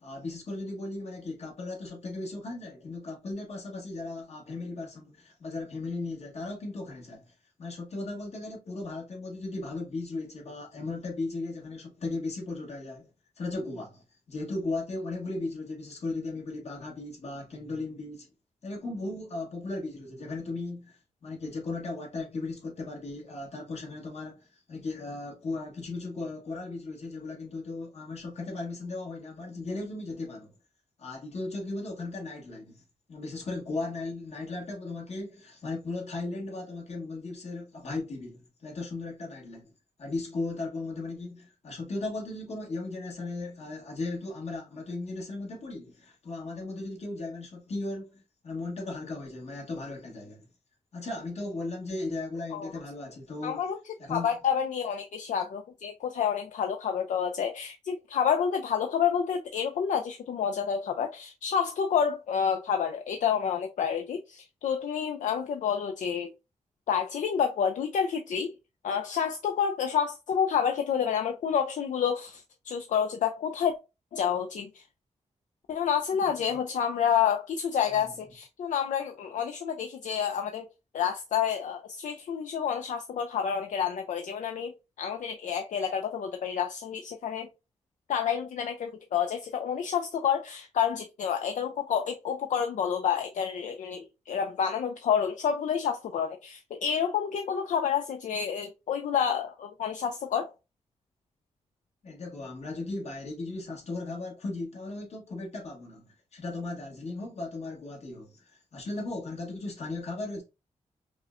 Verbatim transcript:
আহ, বিশেষ করে যদি বলি মানে কি কাপলরা তো সব থেকে বেশি ওখানে যায়, কিন্তু কাপলদের পাশাপাশি যারা ফ্যামিলি পার্সন বা যারা ফ্যামিলি নিয়ে যায় তারাও কিন্তু ওখানে যায়। মানে সত্যি কথা বলতে গেলে পুরো ভারতের মধ্যে যদি ভালো বিচ রয়েছে বা এমন একটা বিচ এরিয়া যেখানে সব থেকে বেশি পর্যটক যায় সেটা হচ্ছে গোয়া। যেহেতু গোয়াতে অনেকগুলি বিচ রয়েছে, বিশেষ করে যদি আমি বলি বাঘা বিচ বা ক্যান্ডোলিম বিচ, এরকম বহু পপুলার বিচ রয়েছে যেখানে তুমি মানে কি যে কোনো একটা ওয়াটার অ্যাক্টিভিটিস করতে পারবে। আহ, তারপর সেখানে তোমার মানে কি আহ, কো- কিছু কিছু কোরাল বিচ রয়েছে যেগুলো কিন্তু তো আমার সব ক্ষেত্রে পারমিশন দেওয়া হয় না, বাট গেলেও তুমি যেতে পারো। আর দ্বিতীয় হচ্ছে কি বলতো ওখানকার নাইট লাইফ, বিশেষ করে গোয়ার নাইট লাইফটা তোমাকে মানে পুরো থাইল্যান্ড বা তোমাকে মলদ্বীপসের ভাইব দিবে। তো এত সুন্দর একটা নাইট লাইফ আর ডিস্কো, তারপর মধ্যে মানে কি আর সত্যি কথা বলতে যদি কোনো ইয়ং জেনারেশনের, যেহেতু আমরা আমরা তো ইয়ং জেনারেশনের মধ্যে পড়ি, তো আমাদের মধ্যে যদি কেউ যায় মানে সত্যি ওর মানে মনটা পুরো হালকা হয়ে যাবে, মানে এত ভালো একটা জায়গা। আচ্ছা আমি তো বললাম যে এই জায়গাগুলো ইন্ডিয়াতে ভালো আছে, তো আমার হচ্ছে এখন খাবার দাবার নিয়ে অনেক বেশি আগ্রহ, যে কোথায় অনেক ভালো খাবার পাওয়া যায়। যে খাবার বলতে ভালো খাবার বলতে এরকম না যে শুধু মজাদার খাবার, স্বাস্থ্যকর আহ, খাবার, এটা আমার অনেক প্রায়োরিটি। তো তুমি আমাকে বলো যে দার্জিলিং বা গোয়া দুইটার ক্ষেত্রেই আহ স্বাস্থ্যকর স্বাস্থ্যকর খাবার খেতে হলে মানে আমার কোন অপশন গুলো চুজ করা উচিত বা কোথায় যাওয়া উচিত। যেমন আছে না যে হচ্ছে আমরা কিছু জায়গা আছে, যেমন আমরা অনেক সময় দেখি যে আমাদের রাস্তায় স্ট্রিট ফুড হিসেবে অনেক স্বাস্থ্যকর খাবার অনেকে রান্না করে। যেমন আমি আমাদের এক এলাকার কথা বলতে পারি, রাজশাহী, সেখানে কালাই রুটি নামে একটা রুটি পাওয়া যায়, সেটা অনেক স্বাস্থ্যকর। কারণ যে এটার উপক- উপকরণ বলো বা এটার মানে এরা বানানোর ধরন সবগুলোই স্বাস্থ্যকর অনেক। তো এরকম কি কোনো খাবার আছে যে আহ, ওইগুলা অনেক স্বাস্থ্যকর? এই দেখো আমরা যদি বাইরে গিয়ে যদি স্বাস্থ্যকর খাবার খুঁজি তাহলে হয়তো খুব একটা পাবো না, সেটা তোমার দার্জিলিং হোক বা তোমার গোয়াতেই হোক। আসলে দেখো ওখানকার তো কিছু স্থানীয় খাবার রয়েছে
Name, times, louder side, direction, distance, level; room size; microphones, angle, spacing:
voice 1, 0.0-13.1 13.4-18.3 18.6-30.5 31.0-32.8 33.1-39.7 40.0-50.5 50.9-53.6 54.0-54.4 76.1-76.6 77.9-78.2 102.0-110.4, left 2 dB, 60° left, 1.3 m, -37 dB
voice 2, 53.4-66.3 66.9-68.5 68.8-73.7 74.1-74.8 75.7-80.7 80.9-87.5 88.1-100.5, left 8 dB, 80° left, 0.4 m, -29 dB
5.3 x 2.1 x 2.4 m
cardioid pair, 90°, 13 cm